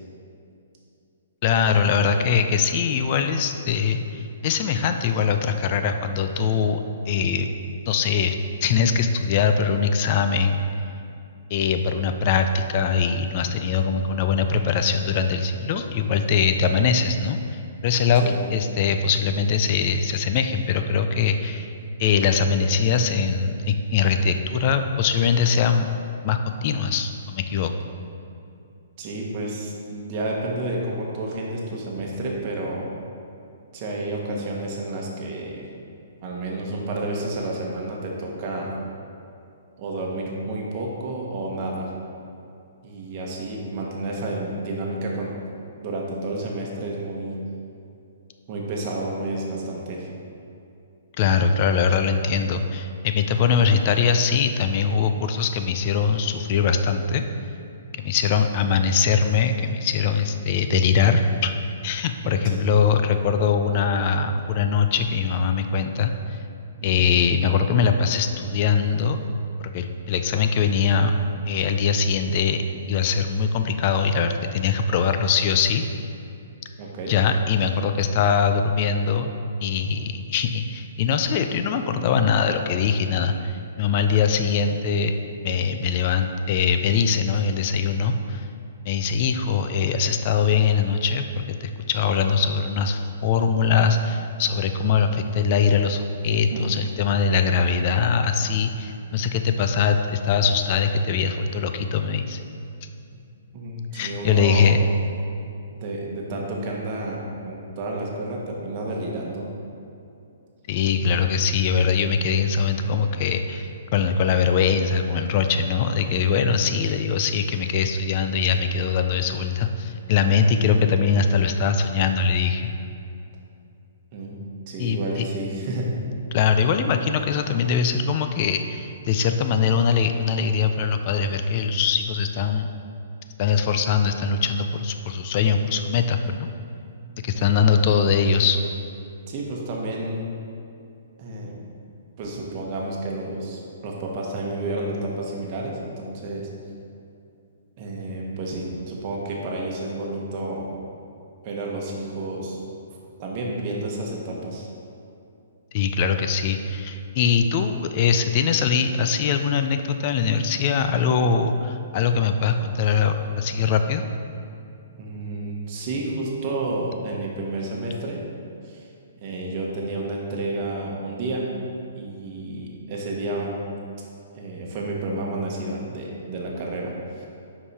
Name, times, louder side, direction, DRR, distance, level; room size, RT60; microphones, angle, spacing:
voice 1, 1.4-7.5 7.9-10.6 11.5-18.2 18.5-21.7 22.0-25.9 26.2-27.7 51.2-57.2 58.0-61.6 61.8-66.4 66.8-69.2 69.6-71.1 71.5-72.6 72.9-75.8 77.1-79.3 79.6-85.1 85.4-88.5 88.9-102.4 103.9-104.8 110.7-122.7 124.8-125.2 126.3-132.7 133.4-136.5 137.2-138.6 155.7-164.0, left 6 dB, 40° left, 8 dB, 0.4 m, -22 dB
voice 2, 29.0-32.9 33.7-35.7 36.2-38.7 39.8-41.9 42.8-45.3 45.8-47.4 48.5-50.1 62.2-62.6 66.8-67.1 76.8-77.1 96.5-96.7 103.5-104.7 105.7-109.5 120.6-120.9 124.1-124.4 124.7-125.9 137.3-137.7 139.3-140.3 141.2-141.6 142.2-146.5 147.8-150.7 151.4-152.6 153.2-154.7 165.0-168.2 168.6-168.9 169.2-171.5 171.9-173.5 174.3-177.3, right 2 dB, 40° right, -2 dB, 1.2 m, -30 dB
5.4 x 4.9 x 4.2 m, 2.6 s
hypercardioid pair, 145°, 0 cm